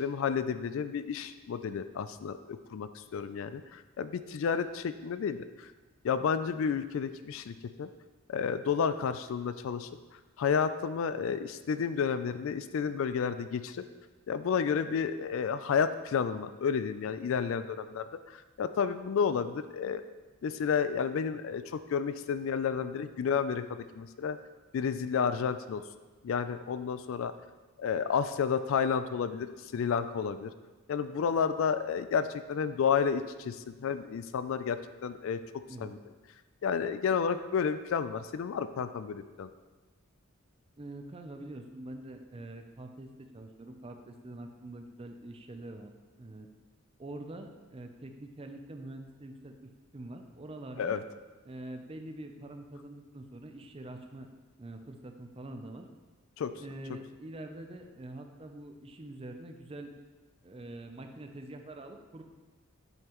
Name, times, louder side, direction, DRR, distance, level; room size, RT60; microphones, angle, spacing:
voice 1, 0.0-5.7 6.0-7.9 8.3-9.9 10.4-13.8 14.3-20.0 20.4-24.4 24.7-25.8 26.2-27.3 27.8-29.5 29.7-30.5 30.9-35.4 35.8-36.0 36.6-39.5 50.8-51.0 56.4-56.5, left 6 dB, 65° left, 12 dB, 0.3 m, -31 dB
voice 2, 40.8-45.9 46.2-46.5 47.0-51.0 51.4-54.3 54.6-55.9 56.6-59.9 60.4-62.2, right 1 dB, 25° right, 5 dB, 0.5 m, -45 dB
7.9 x 5.5 x 3.0 m, 1.3 s
head